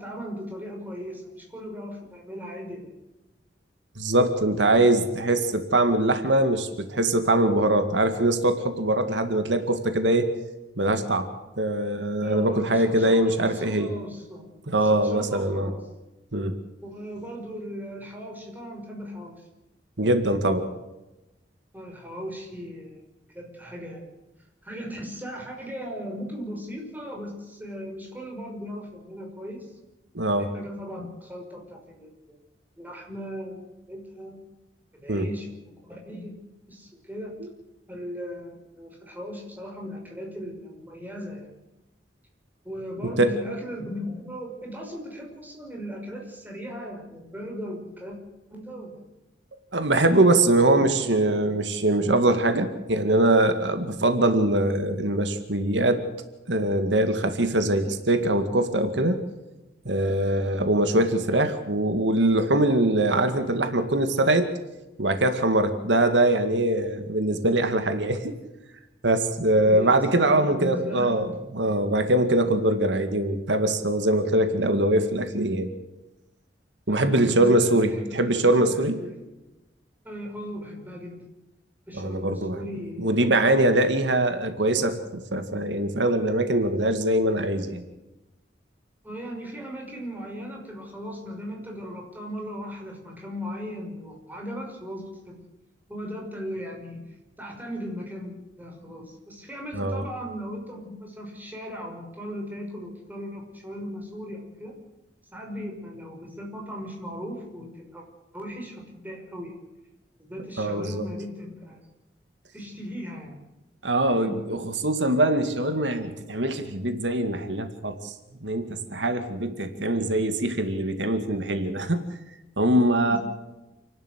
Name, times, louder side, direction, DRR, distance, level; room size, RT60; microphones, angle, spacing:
voice 1, 0.0-2.9 12.2-14.5 14.8-15.8 16.8-19.4 21.7-23.0 23.3-24.1 24.6-29.7 30.5-32.4 32.8-33.6 33.9-34.4 34.9-36.3 36.7-37.4 37.9-41.5 42.6-48.2 48.5-49.0 50.7-50.8 69.6-71.2 76.9-79.1 80.0-81.2 81.9-83.3 89.0-95.4 95.9-104.8 105.3-108.0 108.3-109.5 110.3-111.8 112.5-113.4 114.1-114.4 123.0-123.2, equal, 10° right, 0 dB, 5.8 m, -37 dB
voice 2, 4.0-10.3 10.8-11.3 11.6-13.9 14.7-15.7 16.3-16.5 20.0-20.7 30.1-30.5 35.1-35.3 43.0-43.3 49.7-56.0 56.5-59.2 59.9-64.5 65.0-68.4 69.0-75.7 76.9-79.0 81.9-82.6 83.0-87.8 99.7-100.0 110.6-111.0 113.8-118.1 118.4-122.1 122.6-123.2, right 1 dB, 90° right, 8 dB, 2.2 m, -22 dB
29.0 x 12.5 x 8.2 m, 0.98 s
head